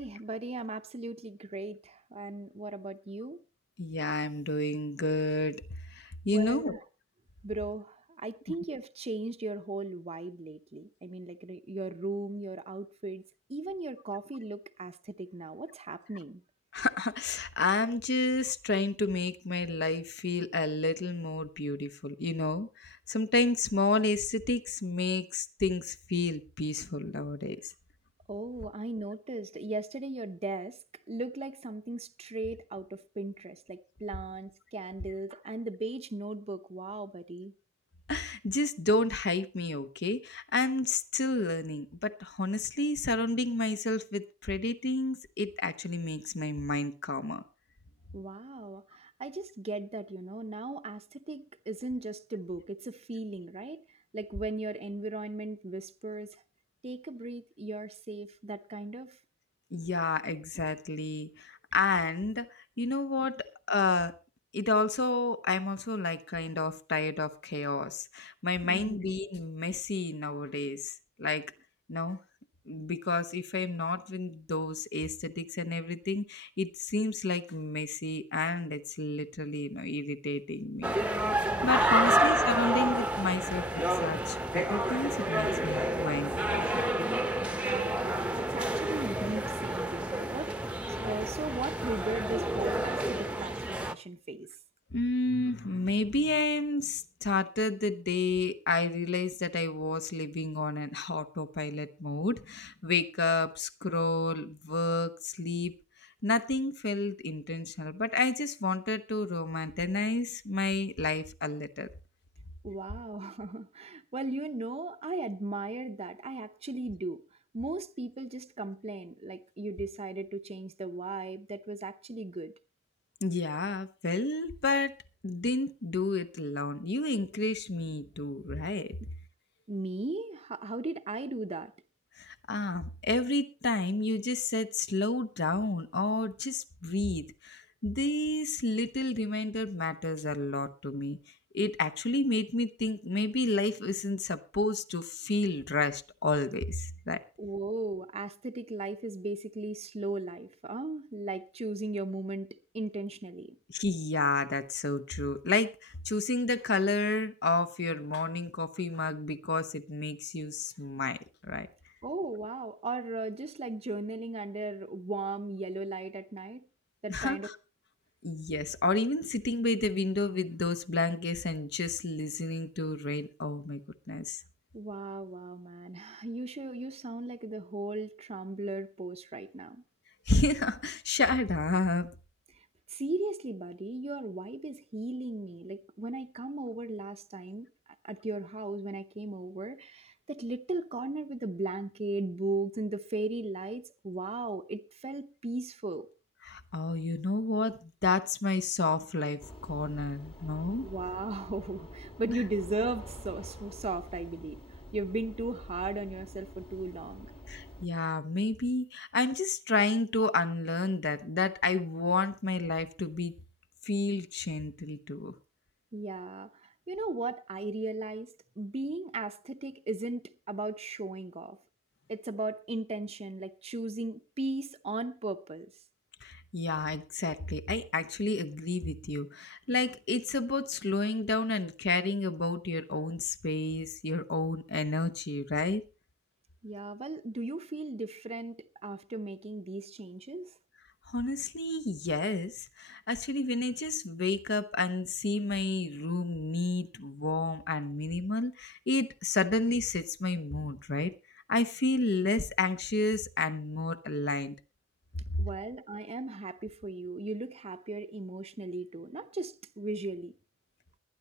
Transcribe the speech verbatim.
Hey, buddy, I'm absolutely great. And what about you? Yeah, I'm doing good. You Well, know, bro, I think you've changed your whole vibe lately. I mean, like re- your room, your outfits, even your coffee look aesthetic now. What's happening? I'm just trying to make my life feel a little more beautiful. You know, sometimes small aesthetics makes things feel peaceful nowadays. Oh, I noticed yesterday your desk looked like something straight out of Pinterest, like plants, candles, and the beige notebook. Wow, buddy. Just don't hype me, okay? I'm still learning, but honestly, surrounding myself with pretty things, it actually makes my mind calmer. Wow, I just get that, you know. Now, aesthetic isn't just a book, it's a feeling, right? Like when your environment whispers, take a breath, you're safe, that kind of. Yeah, exactly. And you know what? Uh, it also, I'm also like kind of tired of chaos. My mind Mm. being messy nowadays. Like, no, because if I'm not in those aesthetics and everything, it seems like messy and it's literally, you know, irritating me. But honestly, surrounding with myself with such pretty things, it makes me mind calmer. That's actually deep thinking. What? Uh, so, what triggered this whole aesthetic transformation phase? Mm, maybe I started the day I realized that I was living on an autopilot mode. Wake up, scroll, work, sleep. Nothing felt intentional, but I just wanted to romanticize my life a little. Wow. Well, you know, I admire that. I actually do. Most people just complain, like you decided to change the vibe. That was actually good. Yeah, well, but didn't do it alone. You encouraged me to, right? Me? How, how did I do that? Ah, every time you just said slow down or just breathe. This little reminder matters a lot to me. It actually made me think maybe life isn't supposed to feel rushed always, right? Whoa, aesthetic life is basically slow life, huh? Like choosing your moment intentionally. Yeah, that's so true. Like choosing the color of your morning coffee mug because it makes you smile, right? Oh, wow. Or uh, just like journaling under warm yellow light at night. That kind of. Yes, or even sitting by the window with those blankets and just listening to rain. Oh my goodness. Wow, wow, man. You should, you sound like the whole Tumblr post right now. Yeah, shut up. Seriously, buddy, your vibe is healing me. Like when I come over last time at your house, when I came over, that little corner with the blanket, books, and the fairy lights, wow, it felt peaceful. Oh, you know what? That's my soft life corner, no? Wow, but you deserved so, so soft, I believe. You've been too hard on yourself for too long. Yeah, maybe I'm just trying to unlearn that that I want my life to be feel gentle too. Yeah, you know what I realized? Being aesthetic isn't about showing off, it's about intention, like choosing peace on purpose. Yeah, exactly. I actually agree with you. Like, it's about slowing down and caring about your own space, your own energy, right? Yeah, well, do you feel different after making these changes? Honestly, yes. Actually, when I just wake up and see my room neat, warm, and minimal, it suddenly sets my mood, right? I feel less anxious and more aligned. Well, I am happy for you. You look happier emotionally too, not just visually.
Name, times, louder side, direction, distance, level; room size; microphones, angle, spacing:
voice 1, 0.0-3.4 6.3-6.8 7.4-13.2 13.5-16.4 28.3-30.8 31.1-37.5 48.1-53.8 54.1-56.4 56.8-59.2 68.6-69.0 81.5-81.6 82.0-82.2 87.6-90.6 90.9-94.5 112.6-117.3 117.5-122.5 129.7-131.7 147.4-153.6 162.0-166.6 167.0-167.5 174.7-179.8 182.6-187.7 188.0-196.1 200.8-207.3 215.9-218.3 218.6-221.6 222.1-225.7 236.6-240.5 255.4-260.3, right 2 dB, 35° right, 0.7 m, -37 dB
voice 2, 3.8-5.6 5.9-6.8 16.7-27.7 38.1-47.4 59.7-63.4 63.7-64.1 64.5-70.9 71.2-71.4 71.9-72.2 72.7-80.9 81.2-81.3 81.6-86.9 94.9-105.7 106.2-111.9 123.2-124.9 125.2-129.0 132.2-141.2 141.5-147.2 153.7-161.7 167.1-167.5 168.2-173.8 174.1-174.4 180.3-182.1 196.5-200.9 207.5-213.3 213.8-215.3 226.2-235.8 241.1-251.1 251.5-254.6 255.1-255.5, left 3 dB, 60° left, 1.0 m, -31 dB
sound 1, 80.8-93.9, right 1 dB, 5° right, 0.9 m, -30 dB
sound 2, 199.4-207.9, left 1 dB, 30° left, 1.6 m, -47 dB
21.5 x 9.7 x 3.0 m
head